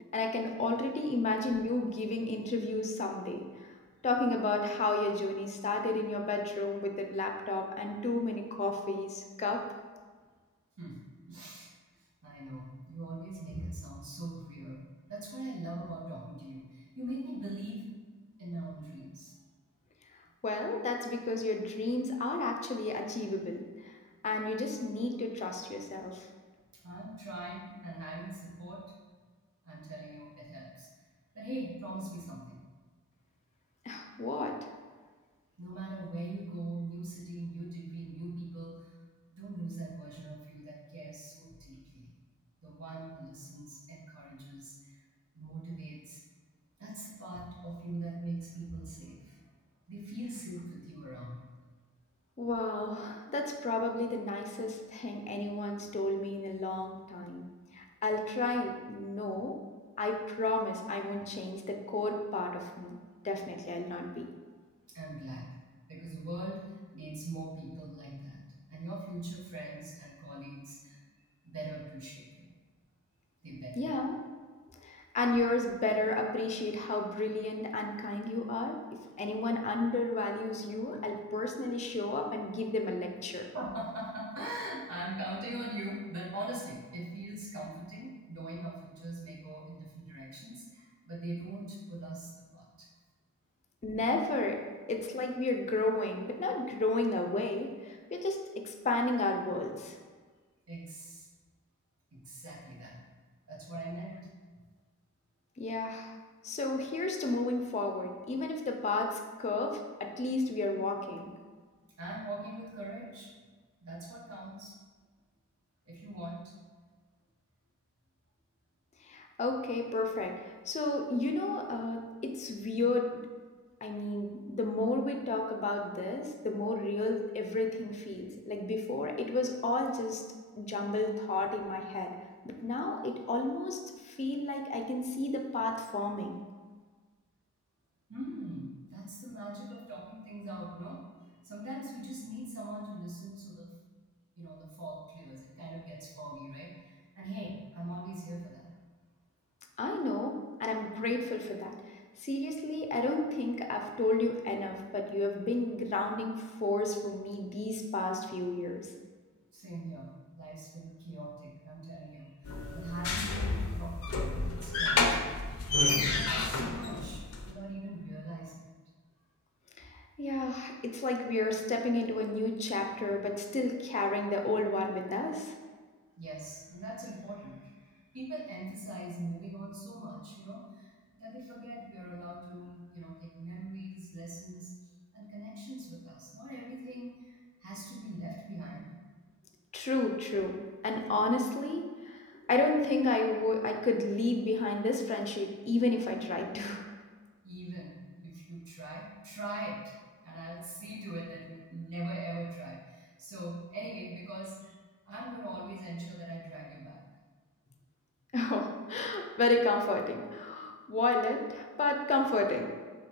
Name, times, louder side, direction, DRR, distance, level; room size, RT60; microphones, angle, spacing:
voice 1, 0.1-3.5 4.0-9.6 20.4-23.9 24.2-26.3 33.9-34.7 52.4-57.5 57.7-59.6 60.0-63.0 63.2-64.3 73.8-74.2 74.8-78.8 79.2-83.5 93.8-94.6 94.9-100.0 105.6-106.1 106.4-111.3 119.1-120.3 120.7-123.2 123.8-130.2 130.6-132.1 132.4-136.4 149.8-151.8 152.2-158.8 169.8-175.5 189.7-190.6 190.8-196.8 208.3-212.7, left 2 dB, 30° left, 4 dB, 0.4 m, -32 dB
voice 2, 11.3-11.7 12.2-17.8 18.4-19.3 26.8-28.8 29.6-30.9 31.3-32.6 35.6-38.9 39.3-42.1 42.6-44.9 45.3-46.2 46.8-49.4 49.9-51.4 64.9-65.5 65.9-68.4 68.7-71.0 71.4-72.5 73.4-73.8 83.5-92.9 100.7-101.3 102.1-103.0 103.5-104.2 112.0-113.3 113.8-114.7 115.9-116.5 138.1-141.0 141.4-143.7 144.4-148.7 159.5-164.3 164.6-165.4 165.9-168.7 176.2-180.9 181.2-184.7 185.1-188.9 197.4-199.8 200.2-204.8 205.1-207.0, right 1 dB, 85° right, -5 dB, 1.2 m, -42 dB
sound 1, 162.4-167.5, left 3 dB, 85° left, 0.5 m, -31 dB
5.1 x 3.1 x 3.0 m, 1.4 s
head